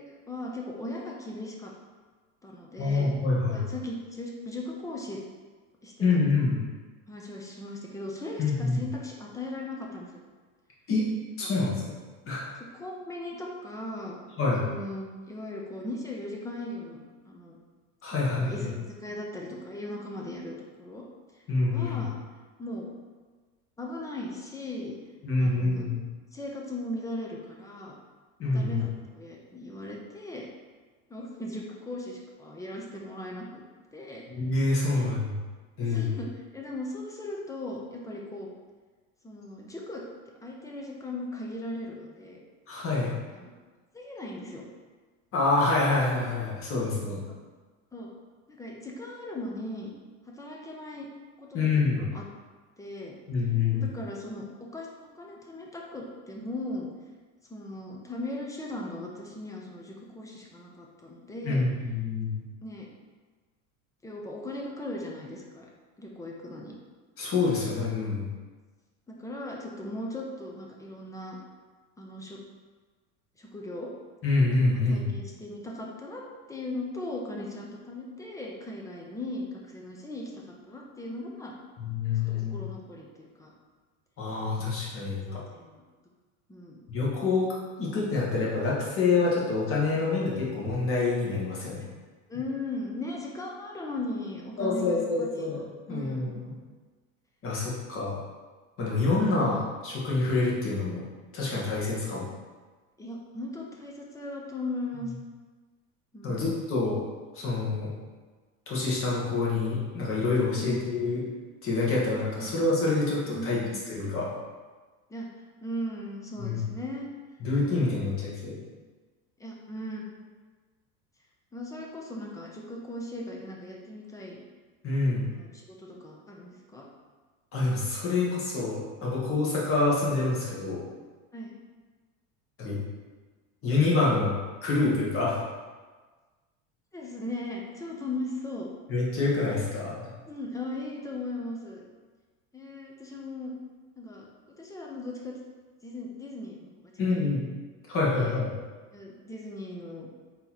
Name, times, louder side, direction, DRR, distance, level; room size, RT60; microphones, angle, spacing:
voice 1, 0.1-1.7 2.4-3.1 3.5-5.2 5.8-6.1 7.1-10.2 11.4-11.5 12.7-14.2 14.5-17.6 18.1-18.7 19.0-20.5 20.8-21.0 21.3-21.4 21.7-22.1 22.6-23.0 23.8-24.9 25.4-25.9 26.3-27.9 28.5-30.5 31.1-33.6 33.9-34.2 34.9-35.1 35.8-38.5 39.2-40.0 40.4-42.4 43.3-43.5 43.9-44.6 47.3-47.4 47.9-48.1 48.5-49.9 50.3-51.1 51.4-51.7 52.1-52.2 52.8-53.2 53.7-54.9 55.1-56.9 57.5-61.7 62.6-62.9 64.0-65.7 66.0-66.7 69.1-71.4 72.0-72.4 73.4-73.9 74.9-76.2 76.5-81.6 82.4-83.5 84.6-84.7 85.3-85.8 86.5-86.8 91.8-91.9 92.3-95.5 95.9-96.3 103.0-105.1 106.1-106.6 110.5-110.9 112.4-112.6 113.3-113.9 115.1-115.3 115.6-117.1 117.7-118.2 119.4-120.0 121.5-124.4 125.3-126.9 131.3-131.6 136.9-138.7 140.3-141.8 142.5-143.5 144.0-144.3 144.6-145.4 145.8-146.6 147.1-147.3 148.1-148.5 148.9-150.1, left 1 dB, 10° left, -2 dB, 0.6 m, -38 dB
voice 2, 2.8-3.6 6.0-6.6 8.4-8.9 10.9-11.0 11.4-11.8 12.3-12.4 14.4-14.6 18.0-18.7 21.5-22.0 25.2-26.0 28.4-28.8 34.3-35.4 35.8-36.2 42.7-43.1 45.3-47.2 51.5-52.1 53.3-53.9 61.4-62.4 67.2-68.3 74.2-75.1 81.8-82.7 84.2-85.4 86.9-91.8 94.6-95.6 95.9-96.5 97.4-98.2 98.8-101.0 101.3-102.3 106.2-107.0 107.3-107.9 108.7-111.2 111.6-113.6 113.9-114.3 116.4-116.6 117.4-118.6 124.8-125.3 127.5-130.9 132.6-132.8 133.6-134.4 134.6-135.4 138.9-140.1 147.0-147.5 147.9-148.5, left 3 dB, 35° left, -5 dB, 1.4 m, -27 dB
4.0 x 2.9 x 4.0 m, 1.4 s
supercardioid pair, 120°, 36 cm